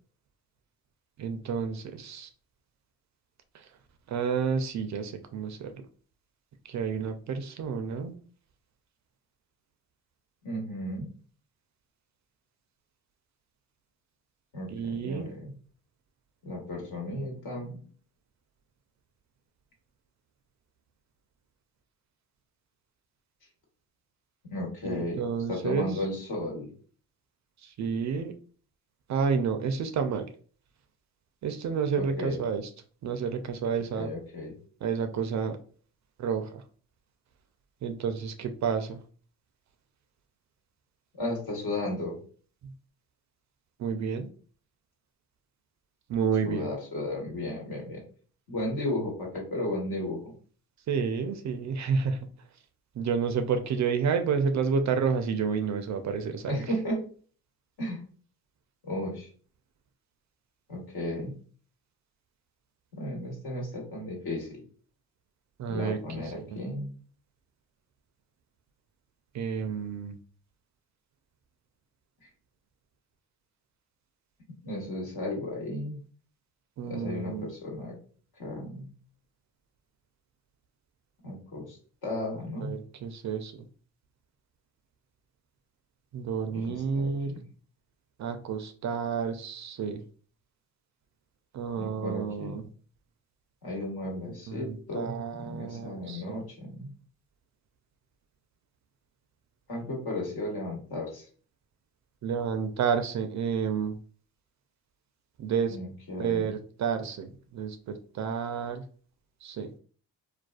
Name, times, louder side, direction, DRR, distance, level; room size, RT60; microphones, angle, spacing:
voice 1, 1.2-2.3 3.5-3.6 4.1-5.7 6.6-8.1 14.7-15.3 24.8-25.9 27.6-28.3 29.1-30.3 31.4-32.7 33.0-34.1 34.8-35.6 36.2-36.6 37.8-39.0 43.8-44.3 46.1-46.7 50.9-52.2 53.0-56.7 65.6-66.0 69.3-70.1 76.8-77.5 82.6-83.5 86.1-87.4 88.2-90.0 91.5-92.6 94.2-96.4 102.2-104.0 105.4-105.8 106.2-108.8 109.4-109.7, right 6 dB, 45° right, 7 dB, 0.4 m, -30 dB
voice 2, 10.4-11.1 14.5-15.5 16.4-17.8 24.5-25.2 25.5-26.7 32.0-32.4 33.9-34.6 41.1-42.2 46.4-48.0 48.5-50.3 56.5-57.0 57.8-58.0 58.8-59.3 60.7-61.3 63.0-64.6 65.7-66.9 72.2-72.3 74.6-76.0 76.9-77.9 78.4-78.9 81.2-81.8 82.0-82.8 86.5-87.4 91.8-92.7 93.6-96.9 99.7-101.2 105.7-106.5, left 1 dB, 65° left, -2 dB, 1.2 m, -34 dB
2.4 x 2.2 x 2.3 m, 0.43 s
hypercardioid pair, 50°, 41 cm